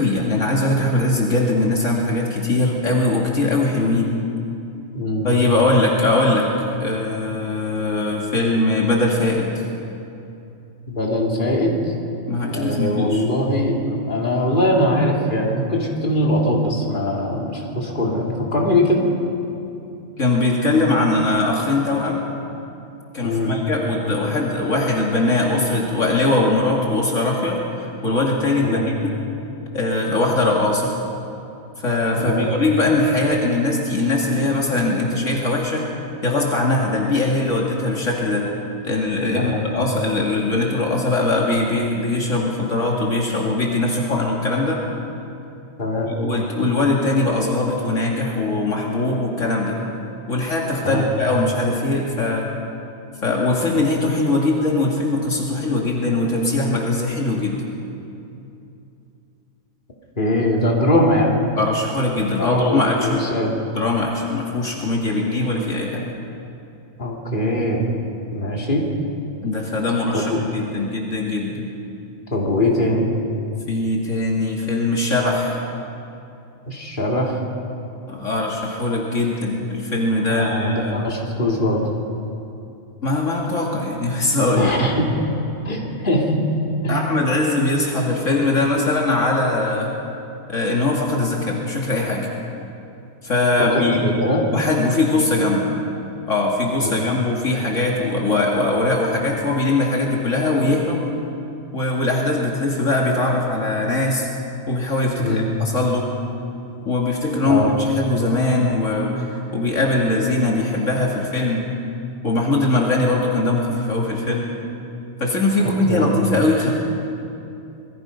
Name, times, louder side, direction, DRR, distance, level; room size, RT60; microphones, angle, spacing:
voice 1, 0.0-4.1 5.2-6.5 6.8-9.5 12.3-13.2 20.2-22.2 23.1-29.2 29.7-30.9 31.8-35.9 36.2-38.5 38.8-44.8 46.1-49.8 50.3-52.5 53.2-57.7 61.6-63.2 63.7-66.0 69.4-71.7 73.7-75.6 78.1-81.0 83.0-84.7 86.9-89.9 90.5-92.3 93.2-94.0 94.5-95.7 96.3-101.0 101.7-104.3 104.7-106.1 106.8-111.7 112.2-114.5 115.2-116.7, left 2 dB, 70° left, -2 dB, 2.7 m, -21 dB
voice 2, 4.9-5.3 10.9-11.9 12.4-19.1 23.2-23.5 28.6-28.8 32.2-32.5 39.3-39.6 45.8-46.1 50.8-51.1 60.2-61.4 62.3-63.5 67.0-67.8 68.3-68.9 70.1-70.4 72.3-73.1 76.7-77.4 80.3-81.8 84.6-85.1 85.6-86.4 86.8-87.0 93.6-94.5 96.8-97.0 105.2-105.4 107.4-107.7 115.6-116.1, left 1 dB, 40° left, -2 dB, 3.1 m, -21 dB
27.0 x 22.0 x 5.5 m, 2.7 s
omnidirectional pair, 1.4 m